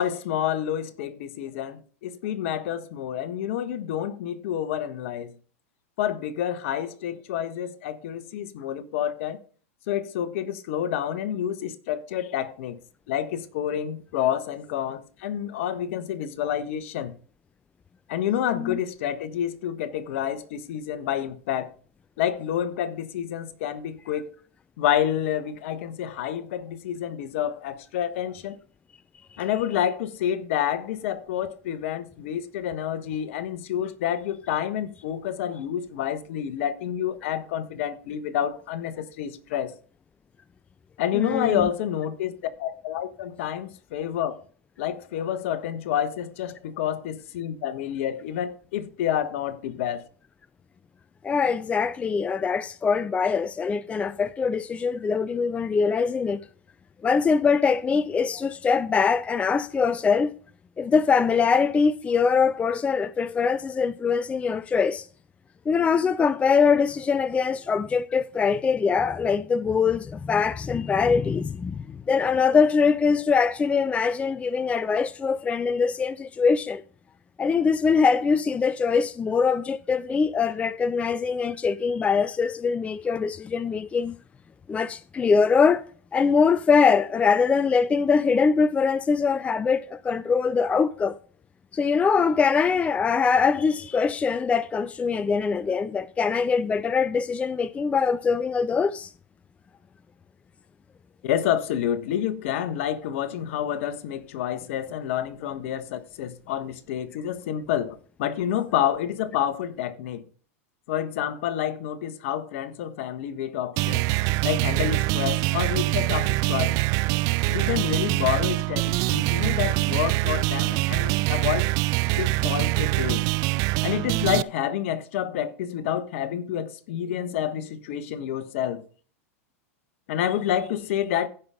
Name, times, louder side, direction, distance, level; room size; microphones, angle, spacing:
voice 1, 0.0-5.3 6.0-9.4 9.9-12.8 13.1-17.1 18.1-21.7 22.2-24.3 24.8-28.6 29.4-39.7 41.0-44.4 44.8-50.0 101.2-110.2 110.9-114.1 114.4-116.8 117.5-121.7 122.2-123.3 123.8-128.8 130.1-131.3, left 10 dB, 60° left, 1.2 m, -28 dB
voice 2, 41.2-41.7 51.2-56.4 57.0-60.3 60.8-65.1 65.7-76.8 77.4-84.2 84.7-85.8 86.1-91.2 91.7-99.1, left 5 dB, 15° left, 0.4 m, -23 dB
sound 1, 113.8-124.4, right 22 dB, 45° right, 0.4 m, -24 dB
15.5 x 5.8 x 3.7 m
hypercardioid pair, 105°, 8 cm